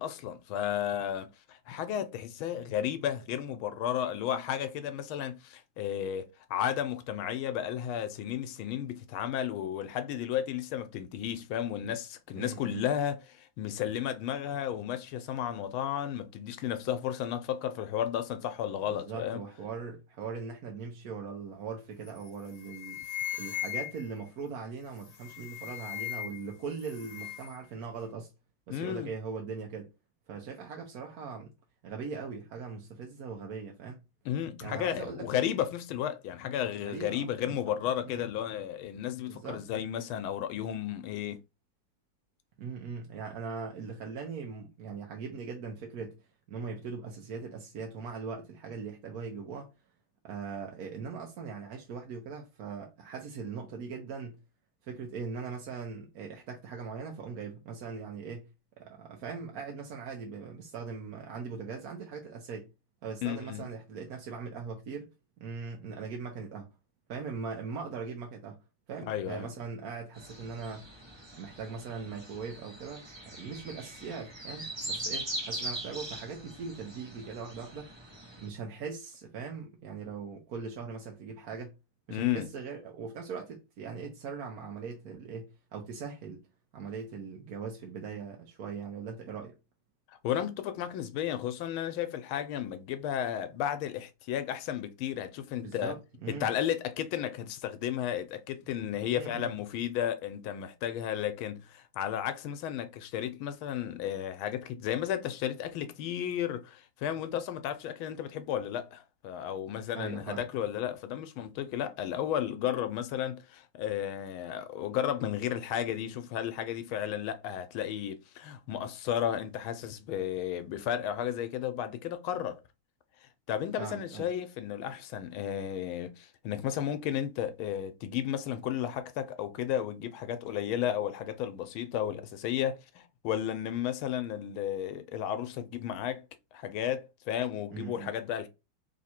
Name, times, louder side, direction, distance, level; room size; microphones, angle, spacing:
voice 1, 0.0-19.4 28.7-29.1 34.2-41.4 63.2-63.7 69.1-69.5 82.1-82.5 90.2-95.9 96.3-122.6 123.5-136.2 136.5-138.5, left 10 dB, 85° left, 1.5 m, -33 dB
voice 2, 12.3-12.8 18.9-28.3 28.7-29.9 30.3-31.5 31.8-34.0 34.6-35.4 36.8-37.6 38.0-38.2 39.3-39.6 42.6-49.7 50.2-54.4 54.8-58.5 58.8-62.7 63.0-65.1 65.4-66.7 67.1-70.9 71.4-77.9 78.4-81.7 82.1-86.5 86.7-89.6 95.6-96.5 99.1-99.5 109.9-110.4 123.8-124.3 137.7-138.1, right 5 dB, 60° right, 1.0 m, -40 dB
sound 1, 22.1-22.3 22.6-24.2 25.1-26.5 26.8-27.6, left 13 dB, 60° left, 1.3 m, -38 dB
sound 2, 70.2-78.5, right 1 dB, 20° right, 0.9 m, -41 dB
3.6 x 2.8 x 4.3 m
omnidirectional pair, 2.2 m